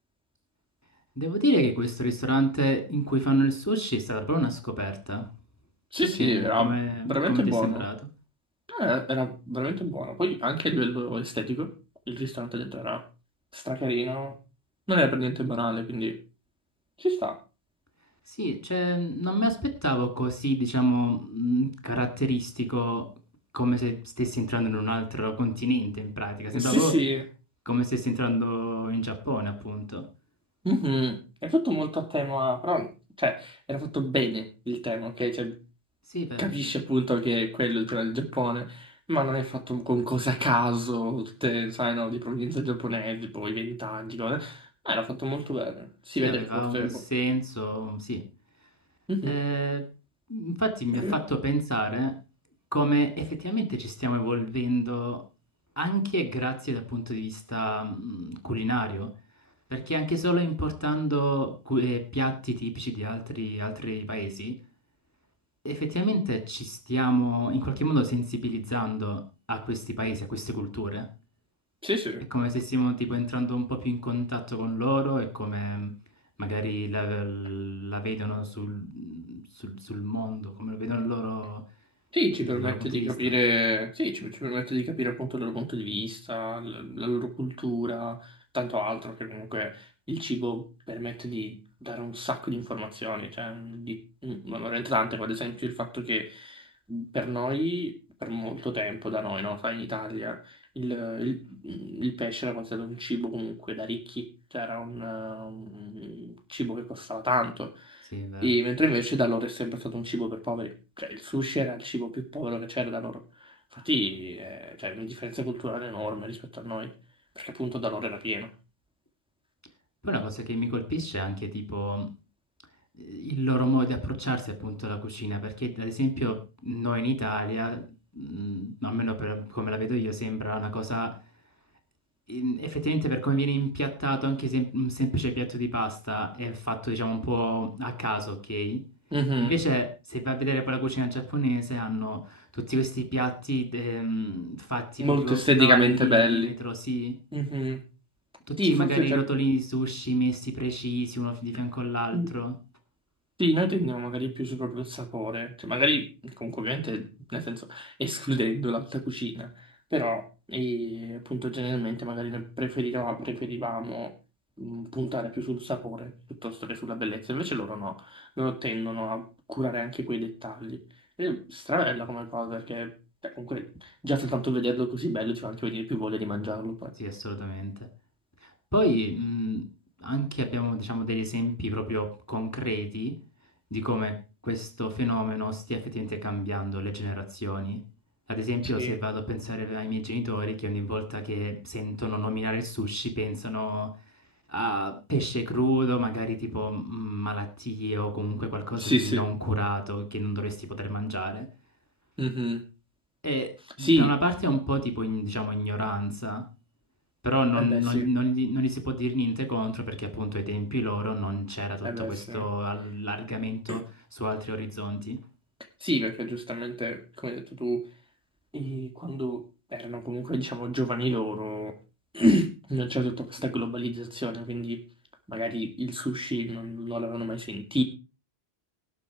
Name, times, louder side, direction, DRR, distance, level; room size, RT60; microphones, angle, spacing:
voice 1, 1.2-5.3 6.0-8.0 18.3-23.0 23.5-26.9 27.7-30.1 36.1-36.4 46.2-48.2 49.2-49.8 50.3-52.1 52.7-55.2 55.8-59.1 59.7-64.5 65.6-69.2 69.5-71.1 72.3-75.9 76.4-81.6 82.4-83.3 108.1-108.5 120.0-122.1 122.9-127.8 128.1-131.1 132.3-138.8 139.4-147.2 148.5-152.6 177.0-177.7 178.4-179.6 180.0-183.1 183.7-184.1 184.4-187.8 188.3-193.9 194.5-201.5 203.2-203.5 203.8-206.4 207.2-213.8 214.1-215.2, equal, 15° left, 6 dB, 1.9 m, -29 dB
voice 2, 5.9-6.8 7.1-7.8 8.7-11.7 12.1-13.0 13.5-14.4 14.9-16.2 17.0-17.4 26.5-27.2 30.6-32.9 33.2-35.5 36.4-47.0 49.1-49.4 50.9-51.2 71.8-72.2 82.1-97.9 98.2-108.1 108.4-116.9 117.4-118.5 139.1-139.5 145.0-146.5 147.3-147.8 148.6-149.3 152.1-152.3 153.4-164.1 164.6-166.1 166.4-170.8 171.2-172.9 173.2-176.9 188.7-189.0 198.8-199.2 202.2-202.6 203.8-204.1 207.5-208.0 211.8-212.5 213.7-213.8 215.8-217.8 218.5-219.4 219.7-221.7 222.1-224.8 225.3-227.8, equal, 5° right, 5 dB, 1.9 m, -29 dB
18.5 x 8.1 x 4.8 m, 0.32 s
omnidirectional pair, 1.1 m